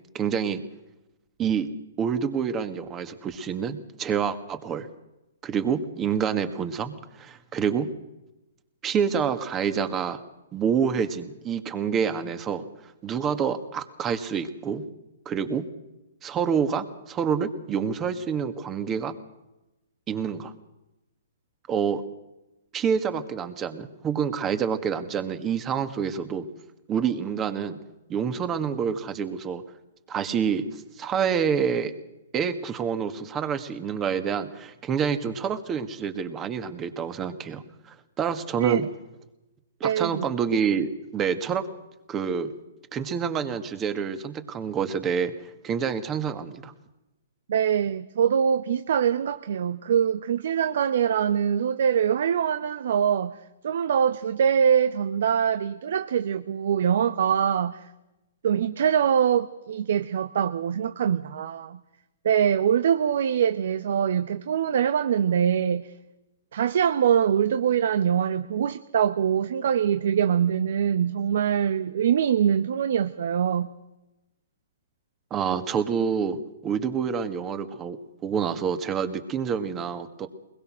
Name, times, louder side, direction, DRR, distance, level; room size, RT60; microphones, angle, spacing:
voice 1, 0.1-0.6 1.4-1.7 2.0-4.9 5.4-7.9 8.8-10.2 10.5-12.6 13.0-14.8 15.3-15.6 16.2-19.1 20.1-20.5 21.7-22.0 22.7-26.5 26.9-27.8 28.1-29.6 30.1-30.7 31.0-31.9 32.3-38.9 39.8-41.7 42.1-42.5 42.9-45.3 45.6-46.7 75.3-76.4 76.6-78.0 78.2-80.3, right 7 dB, 25° right, 9 dB, 1.8 m, -27 dB
voice 2, 39.8-40.3 47.5-53.3 53.6-57.8 58.4-61.8 62.2-65.9 66.5-73.7, right 8 dB, 65° right, 11 dB, 0.9 m, -23 dB
22.0 x 21.5 x 6.3 m, 0.96 s
hypercardioid pair, 125°, 0 cm